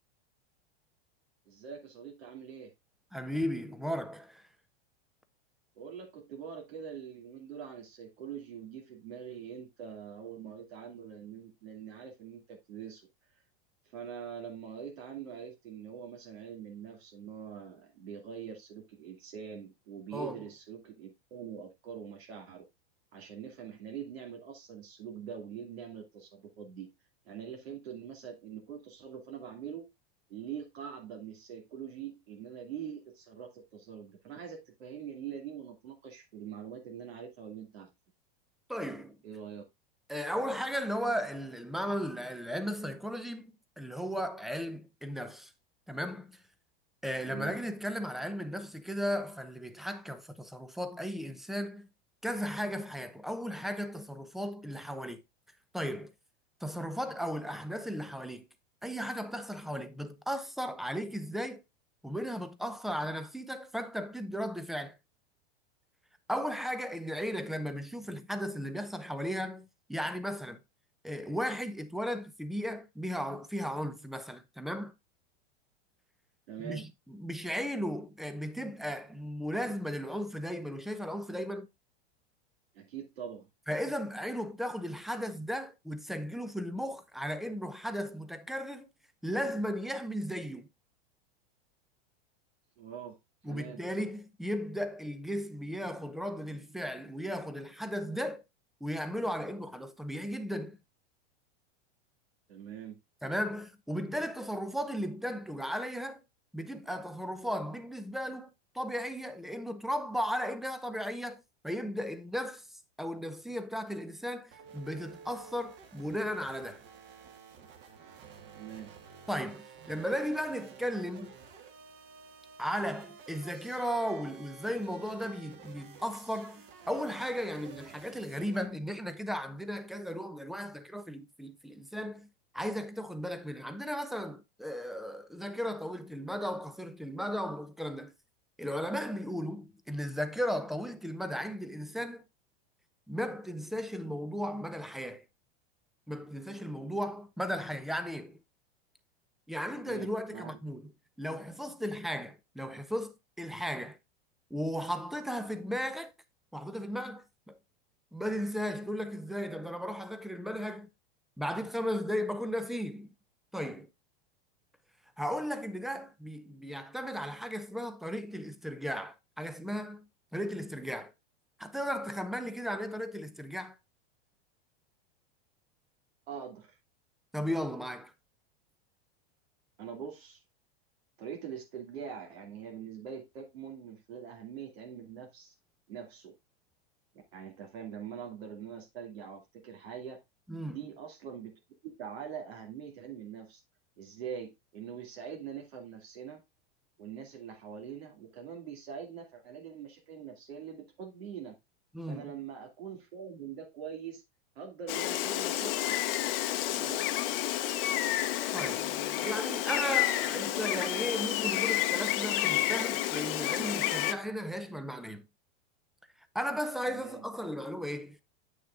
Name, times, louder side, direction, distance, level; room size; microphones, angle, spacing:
voice 1, 1.5-2.7 5.8-13.1 13.9-22.6 23.1-26.9 27.2-29.9 30.3-37.9 39.2-39.6 47.2-47.6 76.5-76.9 82.7-83.5 92.8-93.2 93.4-93.8 102.5-103.0 118.5-118.9 149.8-150.5 176.3-176.8 179.8-180.4 181.2-185.5 185.9-186.3 187.3-190.2 190.6-191.5 191.8-193.6 194.0-196.4 197.0-201.5 202.1-204.2 204.6-206.0 206.7-207.1 216.9-217.2, right 8 dB, 75° right, 2.5 m, -43 dB
voice 2, 3.1-4.4 20.1-20.4 38.7-39.2 40.1-45.5 45.9-46.4 47.0-51.9 52.2-55.2 55.7-56.1 56.6-58.5 58.8-61.6 62.0-65.0 66.3-70.6 71.0-75.0 76.6-81.7 83.7-88.9 89.2-90.7 93.4-98.4 98.8-100.8 103.2-106.2 106.5-108.5 108.7-112.7 113.0-116.8 119.3-121.3 122.6-132.3 132.5-138.1 138.6-142.2 143.1-145.3 146.1-148.4 149.5-150.9 151.2-154.0 154.5-156.1 156.5-157.6 158.1-160.9 161.4-163.1 163.5-163.9 165.2-171.1 171.6-173.8 177.3-178.1 190.5-190.8 201.9-202.3 208.5-215.3 216.3-218.2, equal, ahead, 0.6 m, -36 dB
sound 1, 114.5-128.7, right 6 dB, 35° right, 1.7 m, -52 dB
Gull seagull, 204.9-214.1, left 14 dB, 60° left, 0.9 m, -30 dB
8.7 x 6.4 x 2.5 m
supercardioid pair, 130°, 32 cm